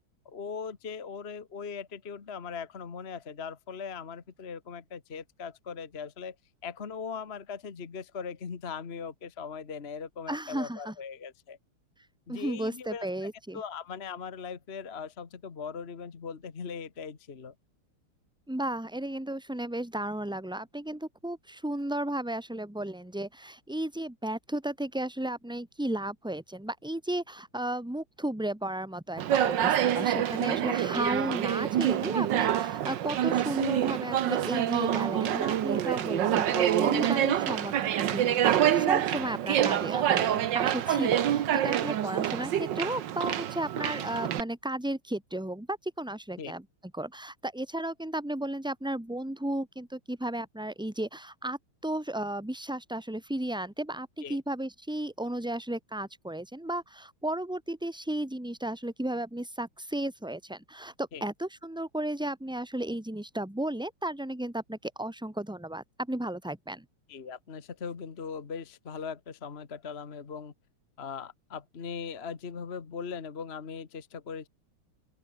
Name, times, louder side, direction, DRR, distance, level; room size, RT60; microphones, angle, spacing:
voice 1, 0.2-6.3 6.6-11.6 12.3-13.3 13.5-17.5 29.8-30.0 37.2-37.4 40.9-41.1 46.4-46.5 54.2-54.4 61.1-61.2 67.1-70.5 71.0-74.5, left 6 dB, 35° left, 1.5 m, -40 dB
voice 2, 10.3-10.9 12.3-13.6 18.5-46.6 46.9-66.9, right 1 dB, ahead, 2.1 m, -34 dB
Conversation, 29.2-44.4, right 11 dB, 65° right, 1.6 m, -27 dB
open air
omnidirectional pair, 2.3 m